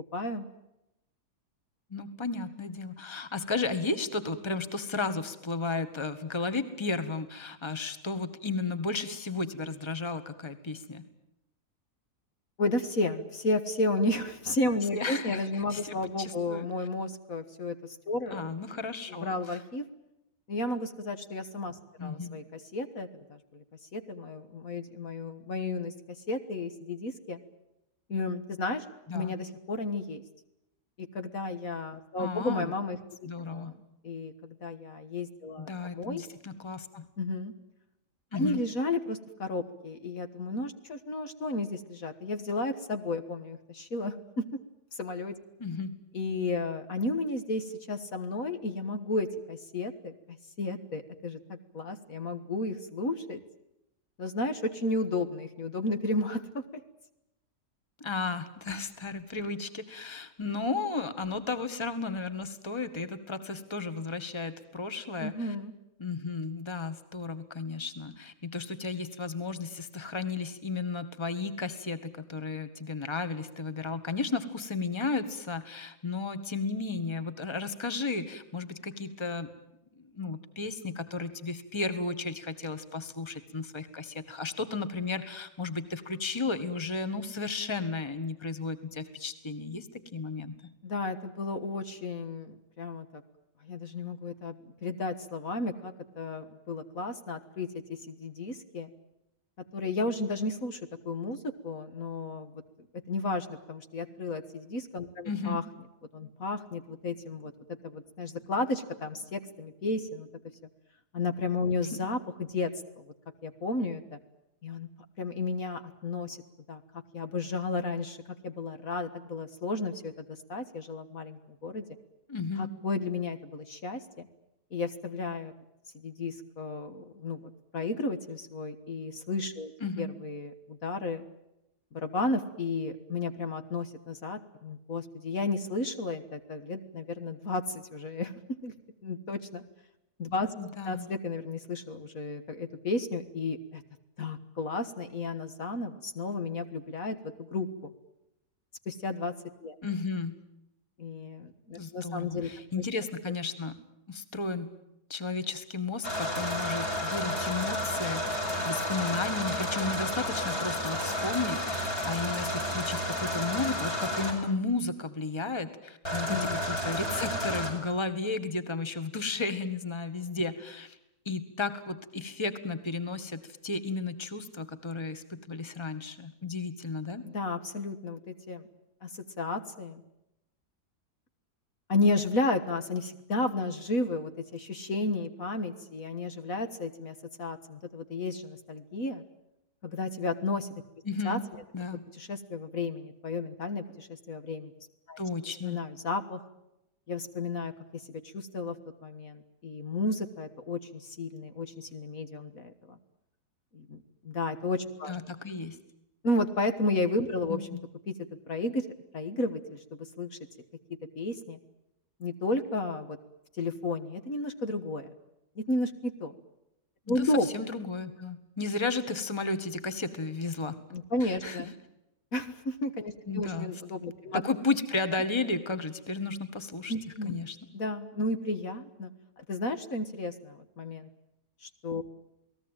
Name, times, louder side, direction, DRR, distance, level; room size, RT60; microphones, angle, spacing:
voice 1, 0.1-0.5 12.6-18.5 19.1-19.9 20.5-23.6 23.9-25.9 26.3-27.4 28.1-28.8 29.1-30.2 31.0-33.0 33.4-36.2 37.2-37.5 38.3-44.5 45.0-45.3 46.1-53.4 54.2-56.6 65.2-65.7 90.8-93.2 93.6-98.9 99.7-100.8 101.1-102.5 103.1-105.6 106.1-107.5 107.8-110.3 111.1-112.2 112.5-112.7 113.0-113.1 113.4-114.2 114.6-114.9 115.2-116.4 116.7-116.8 117.1-118.2 118.4-121.9 122.6-124.3 124.7-125.5 125.9-129.7 130.0-131.3 131.9-138.7 139.0-139.6 140.2-140.5 140.9-143.8 144.2-147.9 148.9-149.3 149.6-149.8 151.0-152.5 158.6-158.7 166.3-166.6 177.2-178.6 179.0-180.0 181.9-189.2 189.8-190.7 191.2-191.4 192.2-194.7 195.1-195.2 195.6-196.4 197.1-198.8 199.0-203.0 203.7-204.0 204.2-205.2 206.2-207.6 208.1-208.2 208.5-208.9 209.1-210.4 211.2-211.6 212.2-213.2 213.6-215.1 215.6-216.3 217.1-217.5 220.9-221.7 222.3-224.4 226.9-227.4 227.7-229.1 229.4-231.1 231.6-232.0, left 2 dB, 55° left, 8 dB, 1.9 m, -33 dB
voice 2, 1.9-11.0 14.9-16.7 18.3-19.6 22.0-22.3 29.1-29.4 32.2-32.7 33.2-33.7 35.6-37.1 38.3-38.6 45.6-45.9 58.0-65.5 66.0-79.5 79.9-90.5 105.2-105.6 111.9-112.0 122.3-122.7 129.8-130.1 140.6-141.1 149.8-150.4 151.7-153.8 154.1-154.7 155.1-171.0 171.2-177.2 191.0-191.4 191.7-192.0 195.2-195.8 205.1-205.8 207.5-207.8 217.1-217.3 217.5-220.8 221.2-221.7 223.3-223.7 224.4-226.9 227.2-227.6, left 3 dB, 15° left, 10 dB, 1.7 m, -34 dB
sound 1, 156.0-164.3 166.0-167.7, equal, 35° left, 7.1 m, -31 dB
29.0 x 19.0 x 9.1 m, 0.86 s
omnidirectional pair, 1.8 m